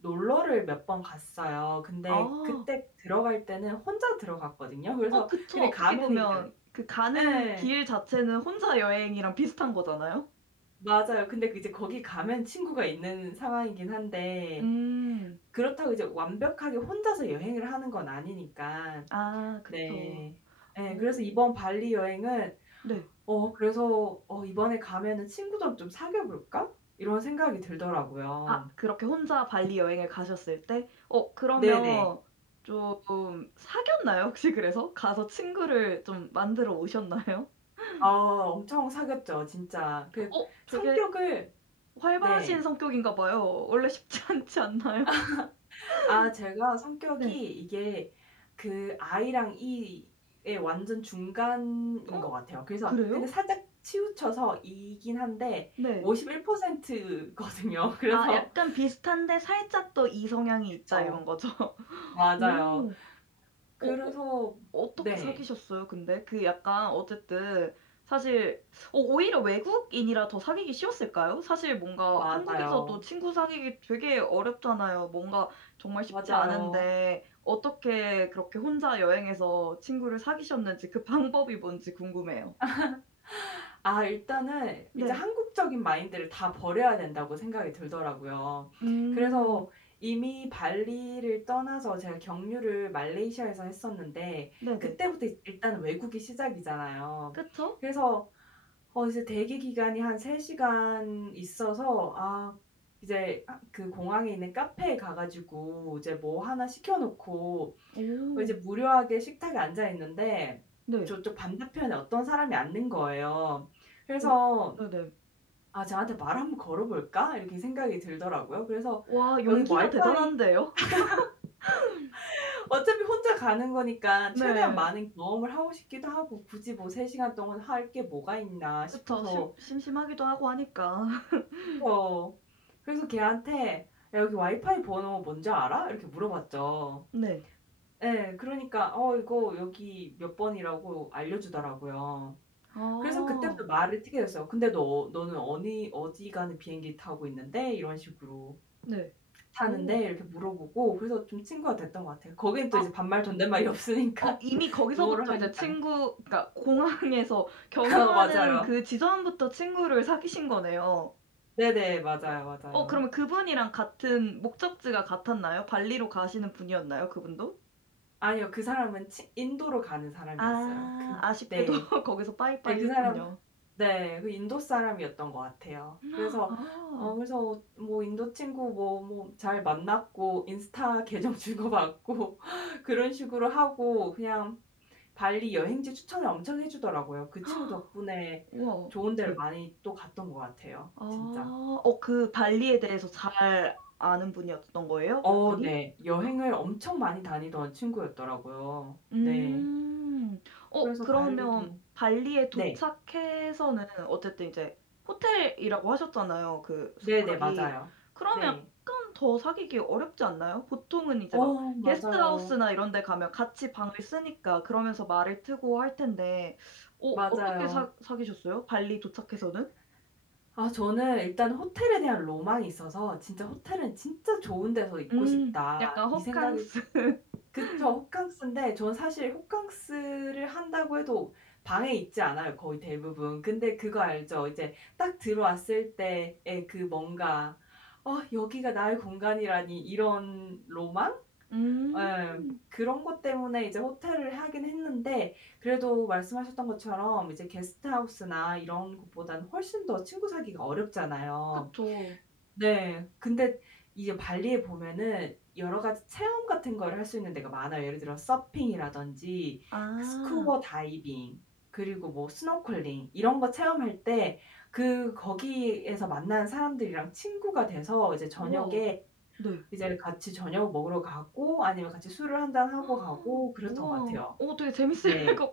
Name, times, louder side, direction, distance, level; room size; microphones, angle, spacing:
voice 1, 0.0-2.2 2.7-5.2 5.6-6.5 7.1-7.7 10.8-14.7 15.5-19.1 19.7-20.3 20.7-22.9 23.3-26.7 27.0-28.7 31.6-32.0 38.0-40.3 40.7-41.5 42.2-42.6 45.1-48.0 48.6-50.0 50.4-53.4 53.8-55.6 56.0-58.4 60.9-61.2 62.1-62.8 63.8-64.6 65.0-65.4 72.2-73.0 76.1-76.8 82.6-83.0 83.2-84.8 85.1-88.7 89.2-89.6 90.0-97.4 97.8-98.2 98.9-102.5 103.0-107.7 108.4-110.6 111.1-113.6 114.1-114.8 115.7-119.0 119.5-120.3 120.8-121.3 122.1-129.5 131.8-132.3 132.9-133.8 134.1-137.0 138.0-142.3 143.0-148.5 149.5-154.3 155.0-155.8 157.8-158.7 161.6-163.0 168.2-170.8 171.1-171.2 171.5-171.8 172.7-173.2 173.8-184.6 185.2-188.4 188.9-190.9 191.2-191.5 195.2-199.6 200.8-201.8 202.5-202.7 207.0-207.9 208.3-208.6 211.3-212.5 217.1-217.8 220.6-226.6 227.5-231.3 231.6-241.2 241.9-242.4 242.7-252.1 252.6-253.5 254.0-259.8 260.2-261.4 261.7-268.9 269.7-274.3 275.0-275.3, equal, 5° right, 2.5 m, -31 dB
voice 2, 2.1-2.6 5.1-6.5 6.7-10.2 14.6-15.4 19.1-19.6 19.9-20.2 20.9-21.3 22.8-23.0 28.5-30.8 31.1-32.2 32.6-37.5 37.8-38.1 40.3-41.0 42.0-45.1 45.9-46.3 47.2-47.4 52.1-52.3 52.9-53.2 55.8-56.1 58.1-62.9 63.8-63.9 64.7-64.9 65.2-67.7 68.1-77.2 77.5-82.5 84.9-85.2 88.8-89.6 94.6-94.9 97.3-97.7 108.0-108.6 110.9-111.1 114.2-114.3 114.8-115.1 119.1-121.1 121.6-122.1 124.3-124.8 128.9-131.8 137.1-137.4 142.7-143.6 148.8-149.1 149.6-150.0 152.7-152.8 154.2-161.1 162.7-167.5 170.4-173.4 176.0-177.2 187.4-187.8 188.5-188.9 189.3-189.4 191.0-195.2 195.5-195.7 196.2-196.3 199.1-201.7 202.0-204.7 205.1-207.1 207.4-207.7 208.2-208.5 208.9-211.5 211.9-217.2 217.6-219.7 225.1-227.1 227.6-227.9 241.5-242.6 251.5-252.2 259.7-260.5 268.4-268.8 269.4-269.6 272.8-275.5, right 5 dB, 80° right, 0.5 m, -30 dB
4.6 x 3.5 x 2.6 m
head